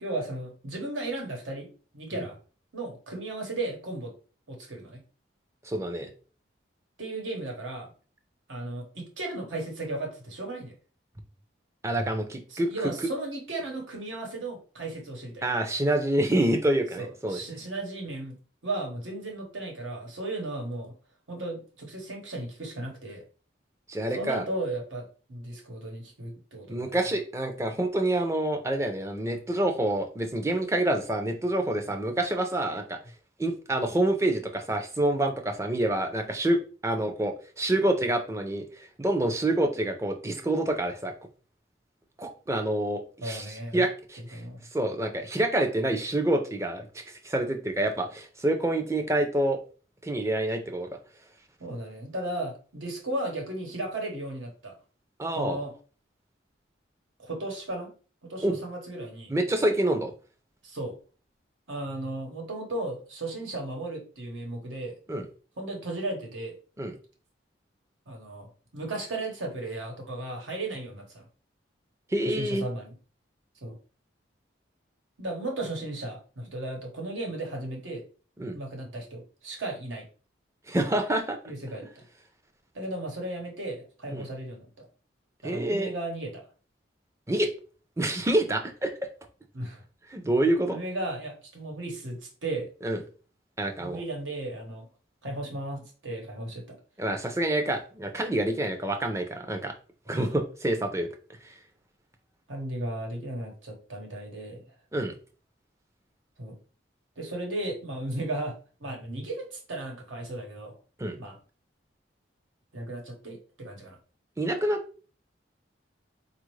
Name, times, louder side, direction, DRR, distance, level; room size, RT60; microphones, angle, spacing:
voice 1, 0.0-1.7 1.9-2.4 2.7-4.1 4.5-5.0 7.0-7.9 8.5-10.7 12.5-15.4 17.0-18.4 18.6-20.9 21.3-23.2 24.1-27.0 31.9-32.1 43.2-43.8 44.3-44.6 51.6-54.7 55.3-55.7 57.2-57.9 58.2-59.3 60.6-61.0 61.7-65.0 65.6-66.5 68.1-71.3 72.2-72.9 73.6-73.8 75.2-78.0 78.5-80.0 81.4-81.9 82.7-84.9 85.4-86.5 89.5-89.8 90.7-92.7 93.8-94.8 95.2-96.8 100.1-100.3 102.5-104.6 106.4-106.5 107.2-108.5 108.8-110.8 111.2-111.4 112.7-114.0, right 2 dB, 85° right, 1 dB, 1.2 m, -35 dB
voice 2, 5.6-6.1 11.8-12.7 15.4-17.4 23.9-24.4 26.7-33.0 33.4-41.1 42.2-43.5 43.7-44.4 44.7-49.6 50.0-50.9 55.2-55.6 58.4-58.6 59.3-60.1 65.1-65.2 66.8-66.9 72.1-72.7 78.4-78.5 80.7-81.4 84.1-84.3 85.4-85.9 87.3-87.5 88.0-88.9 90.1-90.8 92.8-93.0 93.6-94.0 97.0-99.7 100.1-101.1 101.4-101.6 104.9-105.1 111.0-111.2 114.4-114.8, right 1 dB, 15° right, 5 dB, 0.4 m, -27 dB
4.2 x 2.4 x 3.1 m, 0.38 s
head